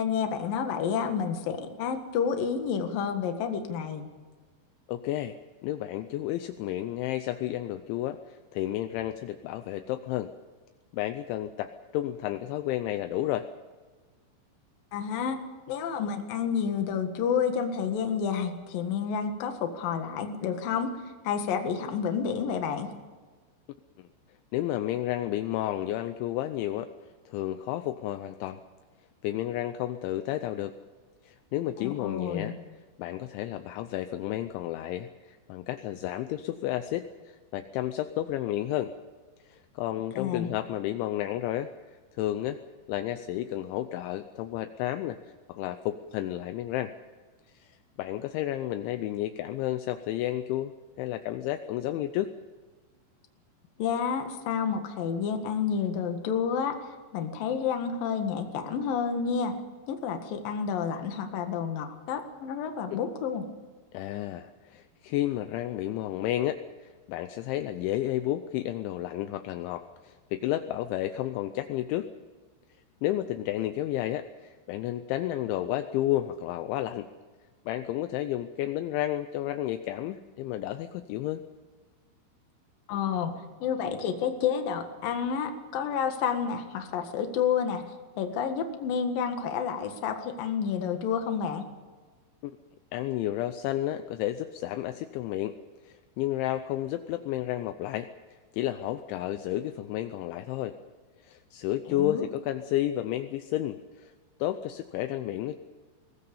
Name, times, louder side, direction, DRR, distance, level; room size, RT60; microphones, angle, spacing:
voice 1, 0.0-4.1 14.9-15.4 15.7-20.9 21.2-22.9 31.8-32.6 40.1-40.5 53.8-59.5 59.9-63.4 82.9-83.3 83.6-87.8 88.2-91.6 101.9-102.2, left 7 dB, 55° left, 6 dB, 3.0 m, -30 dB
voice 2, 4.9-5.4 5.6-10.3 10.9-13.5 24.0-24.1 24.5-26.9 27.3-28.6 29.2-30.7 31.2-32.6 33.0-38.9 39.4-42.6 42.9-46.9 47.6-47.7 48.0-50.7 51.0-52.3 63.9-72.1 73.0-77.1 77.7-81.4 92.4-92.5 92.9-95.5 95.8-100.8 101.2-104.1 104.4-105.6, left 13 dB, 80° left, 9 dB, 3.0 m, -31 dB
22.0 x 19.5 x 7.0 m, 1.4 s
omnidirectional pair, 5.6 m